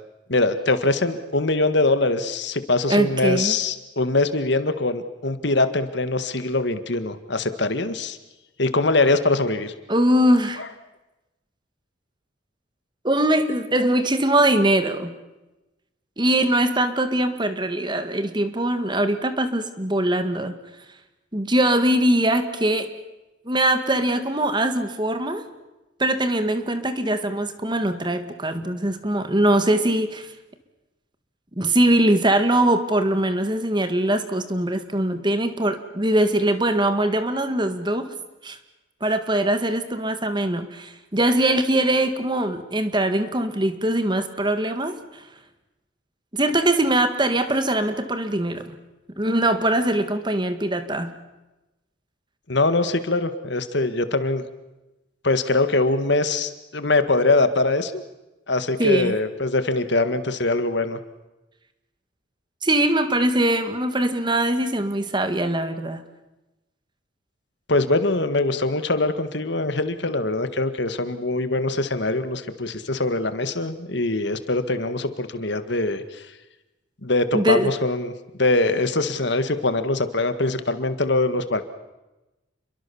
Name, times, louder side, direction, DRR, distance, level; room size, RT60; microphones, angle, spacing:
voice 1, 0.3-8.2 8.6-9.7 52.5-54.4 55.2-58.0 58.5-61.0 67.7-76.2 77.0-78.1 78.4-81.6, left 2 dB, 60° left, 11 dB, 1.8 m, -23 dB
voice 2, 2.9-3.5 9.9-10.6 13.0-15.1 16.2-20.5 21.3-22.9 23.5-25.4 26.0-30.3 31.6-38.1 38.4-38.6 39.0-45.0 46.3-48.8 49.2-51.1 58.8-59.2 62.6-66.0 77.3-77.7, right 1 dB, 25° right, 9 dB, 1.9 m, -22 dB
29.0 x 23.0 x 7.1 m, 1.0 s
head